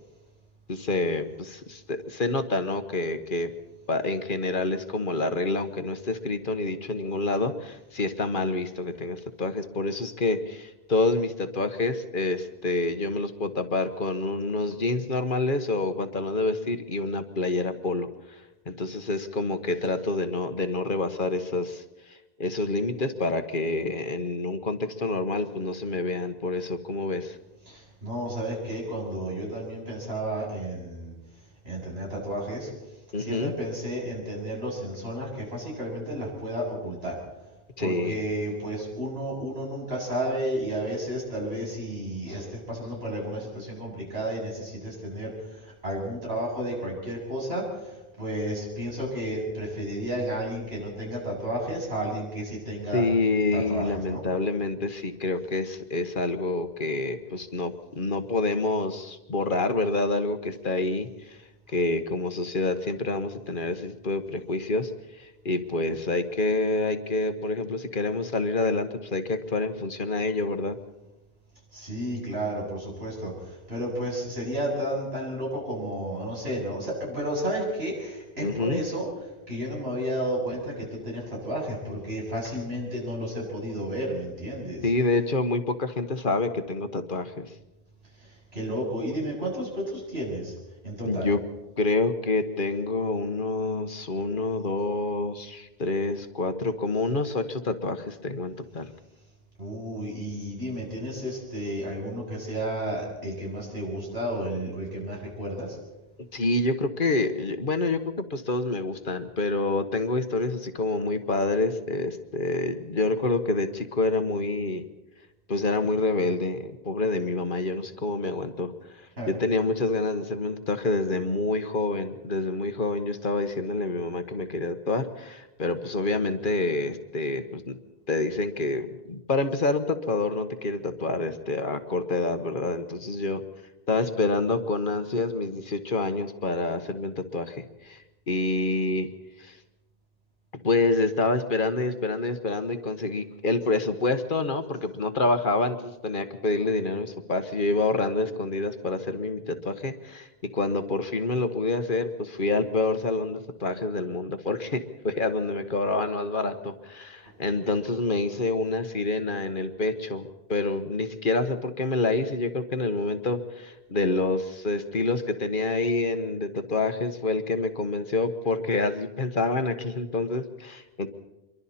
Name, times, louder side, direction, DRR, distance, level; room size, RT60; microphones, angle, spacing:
voice 1, 0.7-3.5 3.9-21.8 22.1-27.4 33.1-33.5 37.8-38.2 52.9-61.4 61.7-64.9 65.2-70.8 78.4-78.8 84.8-87.5 91.0-91.4 91.8-98.9 106.3-114.8 115.5-127.8 128.1-133.4 133.9-139.1 139.4-139.6 140.6-171.1, left 2 dB, 55° left, 8 dB, 1.5 m, -27 dB
voice 2, 27.7-31.1 31.6-32.7 33.2-37.2 37.8-53.1 53.5-54.2 71.7-79.1 79.5-84.9 88.5-90.5 90.8-91.3 99.6-105.8 119.2-119.3, right 1 dB, 85° right, -4 dB, 8.2 m, -32 dB
26.0 x 23.5 x 4.3 m, 0.98 s
omnidirectional pair, 1.0 m